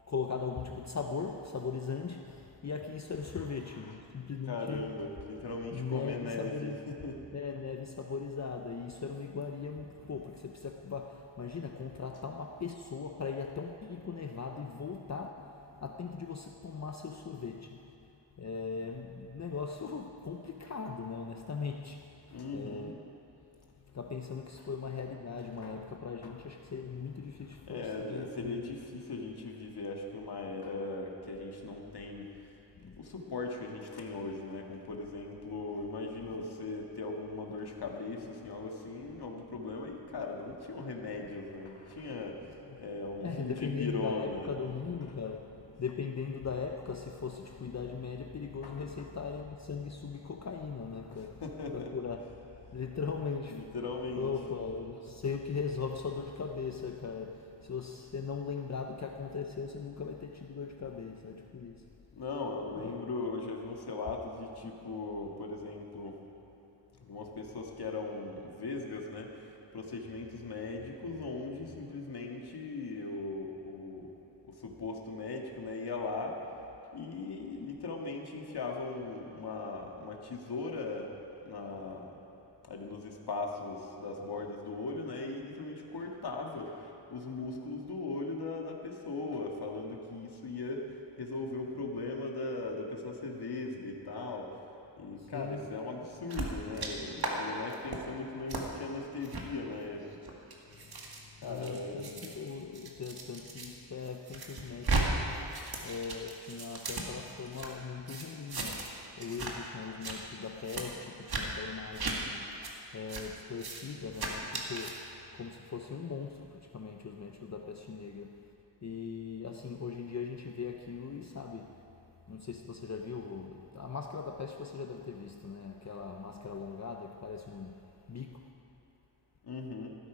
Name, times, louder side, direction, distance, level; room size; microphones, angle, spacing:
voice 1, 0.1-4.9 5.7-6.8 7.3-17.9 18.4-23.0 23.9-28.7 32.8-33.0 42.7-42.8 43.2-51.5 51.7-52.2 52.7-53.7 54.2-61.8 62.8-63.0 95.2-95.7 100.8-100.9 101.4-105.3 105.8-112.6 112.9-118.5 118.8-121.9 122.3-128.5, left 5 dB, 40° left, 0.7 m, -39 dB
voice 2, 4.5-7.2 22.3-22.9 25.6-25.8 26.2-26.3 27.7-32.5 33.0-44.5 48.6-48.9 51.1-51.9 52.7-52.8 53.5-54.3 62.2-66.2 67.0-69.3 69.7-74.1 74.4-76.4 76.9-81.1 81.4-82.1 82.6-90.9 91.2-94.5 95.0-100.0 101.4-102.2 129.4-129.9, left 3 dB, 60° left, 1.8 m, -39 dB
sound 1, 96.3-96.9 97.2-97.3 97.7-98.0 98.5-98.6 99.2-99.4 100.1-103.7 104.0-105.0 105.3-107.7 108.1-108.9 109.2-109.5 109.8-110.2 110.6-110.8 111.3-111.4 111.9-112.2 112.6-112.7 113.1-113.2 113.6-113.8 114.1-114.9, right 3 dB, 55° right, 2.0 m, -36 dB
15.5 x 12.5 x 5.0 m
wide cardioid pair, 100°, 44 cm